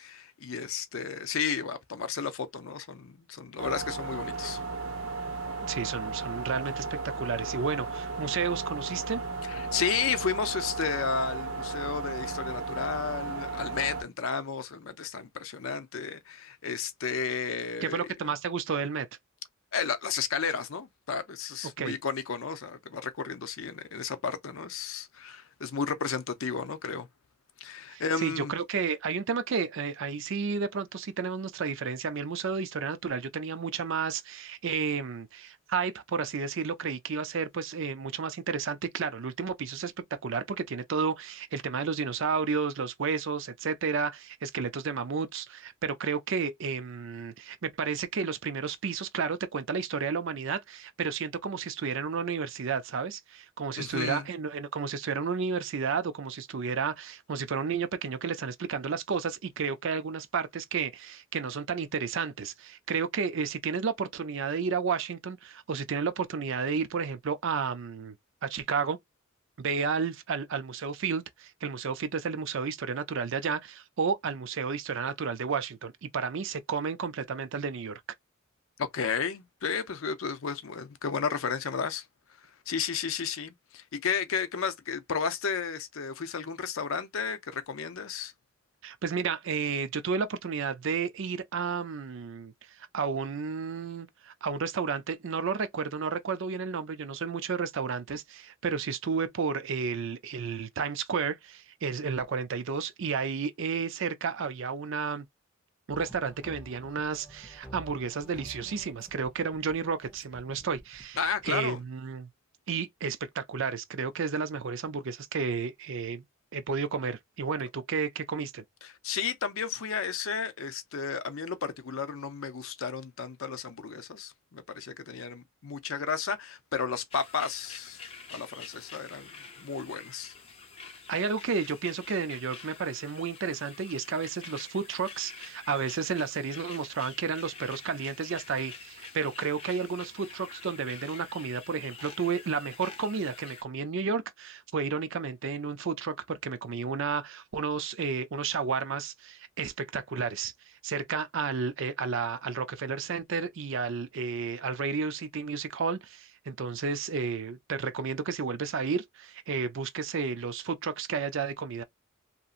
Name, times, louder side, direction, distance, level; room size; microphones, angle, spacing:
voice 1, 0.0-4.6 9.5-18.1 19.7-27.1 27.6-28.5 53.8-54.3 78.8-82.1 82.7-88.3 111.2-111.8 118.8-128.0 128.3-129.3 129.6-130.3, left 6 dB, 75° left, 0.6 m, -33 dB
sound 1, 3.6-14.0, right 4 dB, 85° right, 0.8 m, -35 dB
voice 2, 5.7-6.9 7.2-9.2 17.8-19.1 21.8-22.0 27.9-68.2 68.4-69.0 69.6-78.0 88.8-92.5 92.9-105.3 105.9-111.2 111.4-112.3 112.7-116.2 116.5-118.6 131.1-150.5 150.8-161.8, right 5 dB, 65° right, 0.5 m, -32 dB
sound 2, 105.9-111.9, equal, 5° right, 0.9 m, -50 dB
sound 3, 127.1-143.6, left 5 dB, 30° left, 0.6 m, -47 dB
2.9 x 2.6 x 2.4 m
head